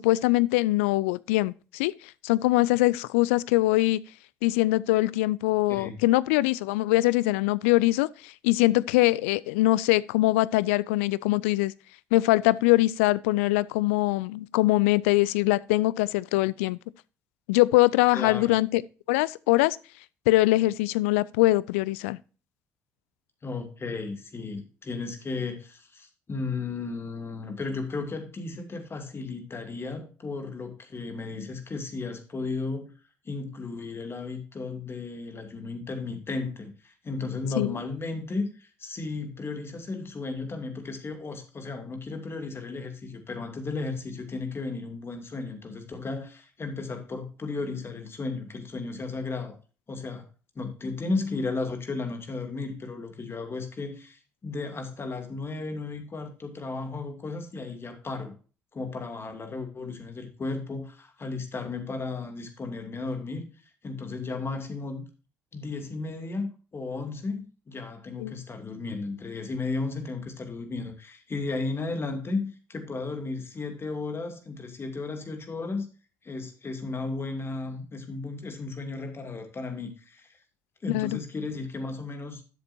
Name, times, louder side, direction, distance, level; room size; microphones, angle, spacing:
voice 1, 0.0-1.9 2.2-4.0 4.4-11.7 12.1-16.8 17.5-18.8 19.1-19.8 20.3-22.2 37.6-37.8 68.2-68.4 80.9-81.2, left 19 dB, 70° left, 0.4 m, -23 dB
voice 2, 18.1-18.5 23.4-32.9 33.2-49.6 49.9-50.2 50.5-58.4 58.7-63.5 63.8-65.1 65.5-75.9 76.2-80.3 80.8-82.4, left 3 dB, 35° left, 2.7 m, -34 dB
12.5 x 7.7 x 2.7 m
figure-of-eight pair, 50°, 7 cm